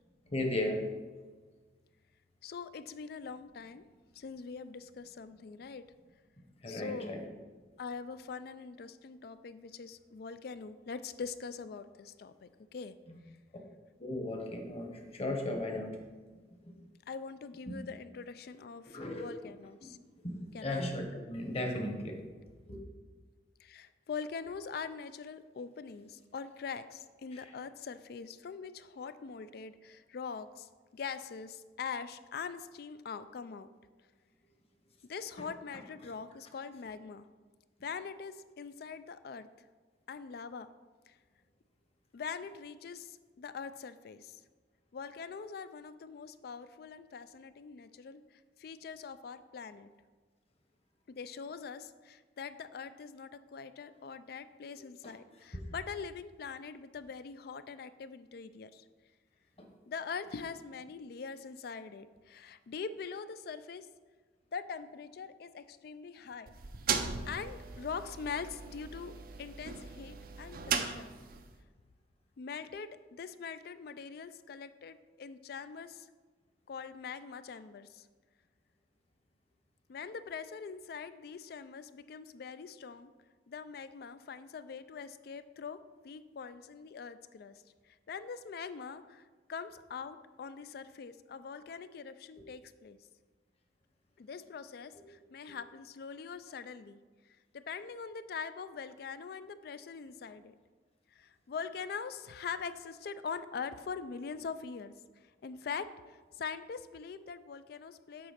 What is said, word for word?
Hey there. So it's been a long time since we have discussed something, right? Right, So right. I have a fun and interesting topic which is volcano. Let's discuss about this topic, okay? Oh, volcano. Sure, sure, why not? I want to give you the introduction of volcanoes. Can Yeah, I? sure, definitely. Volcanoes are natural openings or cracks in the Earth's surface from which hot molten rocks, gases, ash, and steam out- come out. This hot melted rock is called magma when it is inside the earth, and lava when it reaches the earth's surface. Volcanoes are one of the most powerful and fascinating natural features of our planet. They shows us that the earth is not a quieter or dead place inside, but a living planet with a very hot and active interior. The earth has many layers inside it. Deep below the surface, the temperature is extremely high and rocks melts due to intense heat and pressure. Melted, this melted materials collected in chambers called magma chambers. When the pressure inside these chambers becomes very strong, the magma finds a way to escape through weak points in the earth's crust. When this magma comes out on the surface, a volcanic eruption takes place. This process may happen slowly or suddenly, depending on the type of volcano and the pressure inside it. Volcanoes have existed on Earth for millions of years. In fact, scientists believe that volcanoes played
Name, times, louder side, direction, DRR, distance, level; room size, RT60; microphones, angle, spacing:
voice 1, 0.3-0.8 6.6-7.2 14.0-16.0 17.7-17.8 18.9-19.2 20.2-22.2 22.7-22.8 27.3-27.4 55.5-55.7 59.6-59.7 95.5-95.6, left 1 dB, 35° left, 3 dB, 1.0 m, -36 dB
voice 2, 2.4-3.8 4.1-5.8 6.7-7.1 7.8-12.9 17.1-20.0 20.5-20.9 23.6-33.7 35.1-37.3 37.8-39.7 40.1-40.7 41.1-41.2 42.1-44.4 44.9-49.9 51.1-58.9 59.9-63.9 64.5-66.5 67.2-71.1 72.4-76.1 76.7-78.1 79.9-83.1 83.5-93.0 94.2-97.0 97.5-100.5 101.1-108.3, left 5 dB, 60° left, 12 dB, 0.4 m, -43 dB
sound 1, 66.5-71.5, right 6 dB, 55° right, 0.5 m, -38 dB
7.8 x 4.0 x 5.0 m, 1.4 s
head